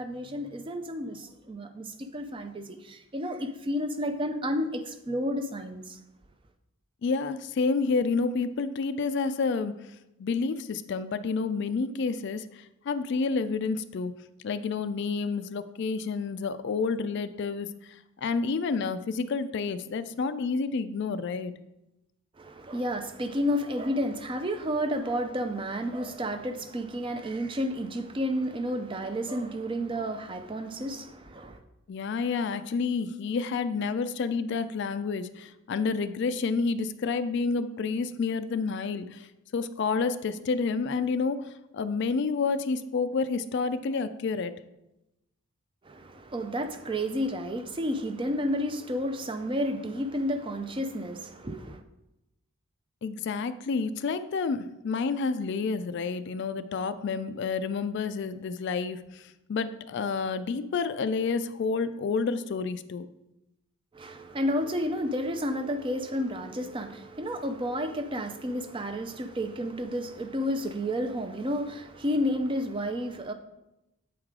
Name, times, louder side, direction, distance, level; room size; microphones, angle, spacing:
voice 1, 0.0-6.0 22.4-31.6 45.8-51.8 63.9-73.3, equal, 25° right, 0.4 m, -31 dB
voice 2, 7.0-9.8 10.2-14.2 14.4-21.5 31.9-44.5 53.0-63.1, left 4 dB, 50° left, 0.3 m, -29 dB
8.4 x 4.7 x 3.7 m
head